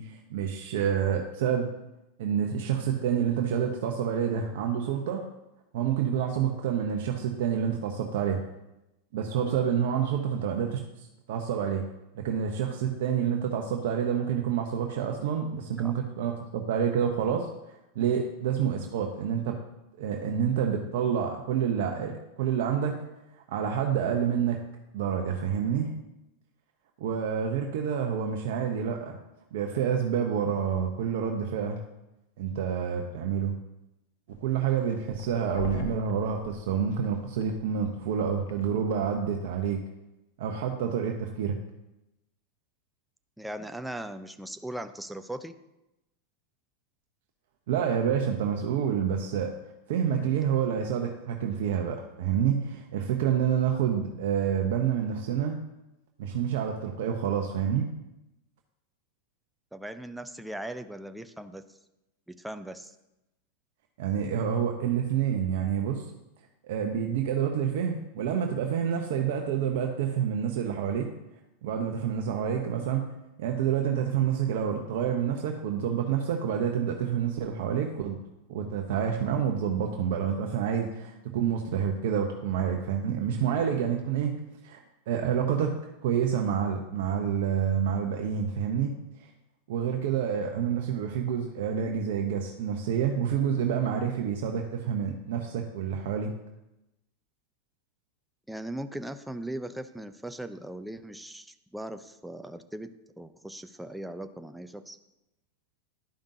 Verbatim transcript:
مش آه، بسبب ان الشخص التاني اللي انت مش قادر تتعصب عليه ده عنده سلطة. هو ممكن يكون عصبك اكتر من الشخص التاني اللي انت اتعصبت عليه، بس هو بسبب ان هو عنده سلطة فانت ما قدرتش تتعصب عليه. لكن الشخص التاني اللي انت اتعصبت عليه ده ممكن يكون معصبكش اصلا، بس انت ممكن تكون اتعصبت عليه كده وخلاص. ليه؟ ده اسمه اسقاط، ان انت آه، ان انت بتطلع كل اللي كل اللي عندك على حد اقل منك درجة، فاهمني؟ وغير كده هو مش عادي، لا، بيبقى في اسباب ورا كل رد فعل انت بتعمله، وكل حاجة بنحسها او نعملها وراها قصة، وممكن القصة دي تكون من الطفولة او تجربة عدت عليك او حتى طريقة تفكيرك. يعني انا مش مسؤول عن تصرفاتي؟ لا يا باشا، انت مسؤول، بس فهمك ليه هو اللي هيساعدك تتحكم فيها بقى، فاهمني؟ الفكرة اننا ناخد آه، بالنا من نفسنا، مش نمشي على التلقائية وخلاص، فاهمني؟ طب علم النفس بيعالج ولا بيفهم بس؟ بيتفهم بس؟ يعني هو الاثنين، يعني بص، آه، بيديك ادوات للفهم، ولما تبقى فاهم نفسك بقى تقدر بقى تفهم الناس اللي حواليك. وبعد ما تفهم الناس اللي حواليك مثلا، يعني انت دلوقتي انت هتفهم نفسك الاول، تغير من نفسك وتظبط نفسك، وبعدها تبدا تفهم الناس اللي حواليك وت- وتتعايش معاهم وتظبطهم بقى. لو انت مثلا عايز تكون مصلح وكده وتكون معالج، فاهمني؟ مش معالج، يعني تكون ايه، آه، علاقاتك كويسه مع ال مع ال مع الباقيين، فاهمني؟ وغير كده آه، علم النفس بيبقى فيه جزء علاجي زي الجلسات النفسية، وفيه جزء بقى معرفي بيساعدك تفهم نفسك واللي حواليك. يعني ممكن افهم ليه بخاف من الفشل او ليه مش بعرف ارتبط او اخش في اي علاقة مع اي شخص؟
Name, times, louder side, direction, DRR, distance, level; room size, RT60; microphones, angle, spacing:
voice 1, 0.0-1.7 2.2-5.3 5.7-8.4 9.1-11.8 12.1-19.6 20.0-23.0 23.5-24.6 24.9-25.9 27.0-29.2 29.5-31.8 32.4-33.5 34.3-39.8 40.4-41.6 47.7-49.6 49.9-55.6 56.2-57.9 64.0-66.1 66.6-71.1 71.6-73.1 73.4-78.2 78.5-84.8 85.1-85.7 86.0-89.3 89.7-96.3, right 8 dB, 65° right, 3 dB, 0.7 m, -28 dB
sound 1, 34.3-39.7, left 5 dB, 80° left, 0.7 m, -44 dB
voice 2, 43.4-45.6 59.7-61.6 62.3-62.9 98.5-102.9 103.2-105.0, right 1 dB, 5° right, 9 dB, 0.4 m, -39 dB
11.5 x 5.1 x 2.6 m, 0.93 s
hypercardioid pair, 110°, 0 cm